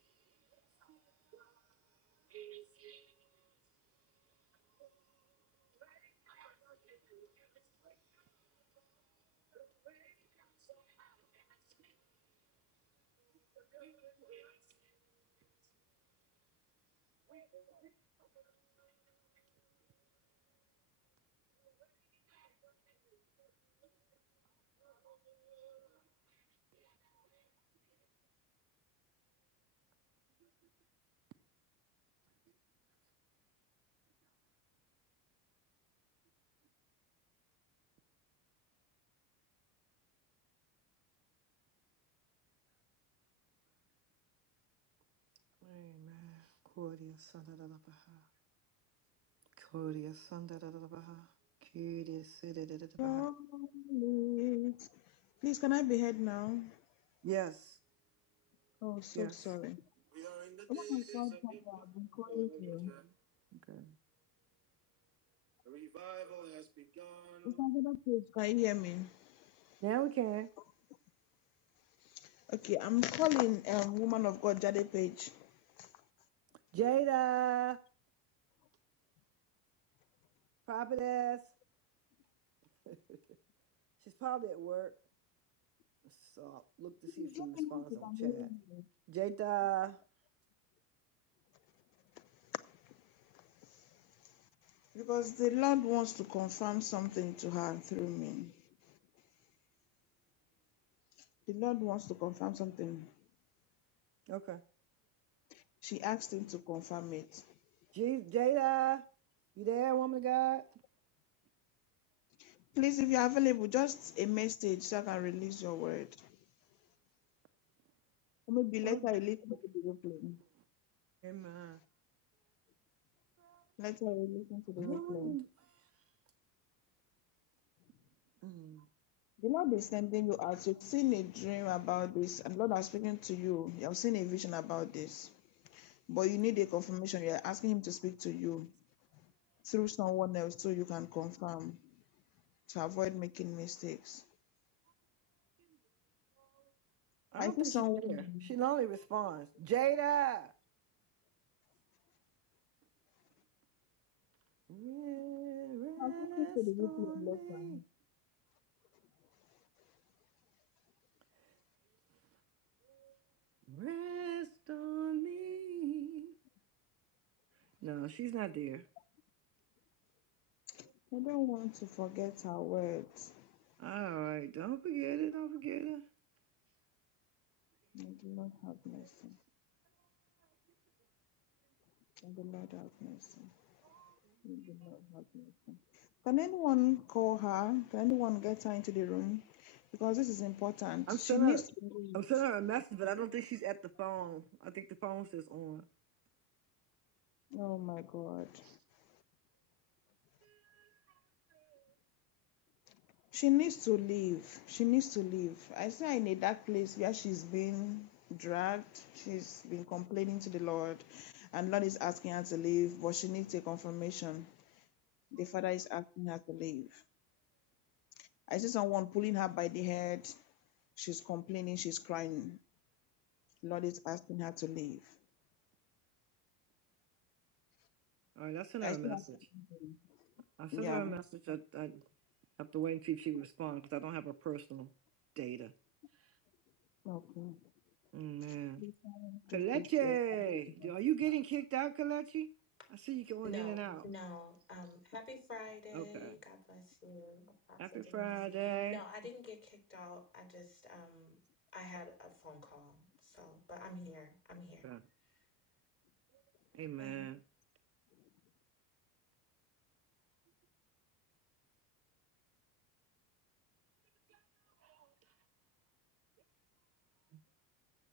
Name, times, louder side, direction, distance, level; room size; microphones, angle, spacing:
voice 1, 2.3-3.1 4.8-4.9 5.8-7.5 7.9-8.0 9.5-10.1 11.0-11.4 11.8-11.9 13.7-14.6 17.3-17.8 22.3-22.5 24.8-25.2 25.5-25.9 45.6-48.2 49.6-51.3 51.6-53.2 57.2-57.8 59.1-59.4 60.1-61.6 62.3-63.1 63.7-63.9 65.7-67.6 69.8-70.5 76.7-77.8 80.7-81.4 82.9-83.2 84.2-84.9 86.2-88.5 89.1-90.0 104.3-104.6 107.9-109.0 109.6-110.6 118.8-119.2 121.2-121.8 123.4-123.6 124.8-125.5 128.4-128.8 147.3-150.5 154.7-157.8 162.9-163.1 163.7-166.3 167.8-168.8 173.8-176.0 179.0-179.1 183.8-184.1 191.1-191.6 192.1-195.8 198.6-198.8 200.4-200.9 201.7-201.8 228.4-229.4 230.6-232.0 232.6-234.9 235.4-235.7 238.1-238.8 239.5-242.5 242.9-244.0 245.9-246.3 247.8-249.0 254.8-255.0 256.7-257.4 264.8-265.1, right 13 dB, 30° right, 0.5 m, -38 dB
voice 2, 53.0-54.9 55.4-56.8 58.8-59.8 60.7-62.9 67.4-69.8 72.0-75.9 87.1-88.8 92.5-92.9 93.3-94.0 94.2-94.3 94.9-98.6 101.5-103.1 105.5-107.5 112.4-116.3 118.5-120.4 123.8-125.4 129.4-135.3 135.7-138.7 139.6-141.8 142.7-144.2 147.4-148.5 156.0-157.8 170.7-173.5 177.9-179.4 182.2-183.5 184.4-192.2 197.5-198.8 203.3-214.8 215.3-217.0 218.2-220.4 221.0-222.6 223.6-225.2 228.8-229.2 229.5-230.0 230.7-231.2 237.1-237.6 238.5-240.2 240.8-240.9, left 18 dB, 70° left, 0.6 m, -36 dB
voice 3, 243.4-247.8 248.1-251.4 251.7-254.9 257.0-257.3, left 3 dB, 25° left, 3.9 m, -50 dB
7.8 x 7.2 x 7.6 m
hypercardioid pair, 80°, 48 cm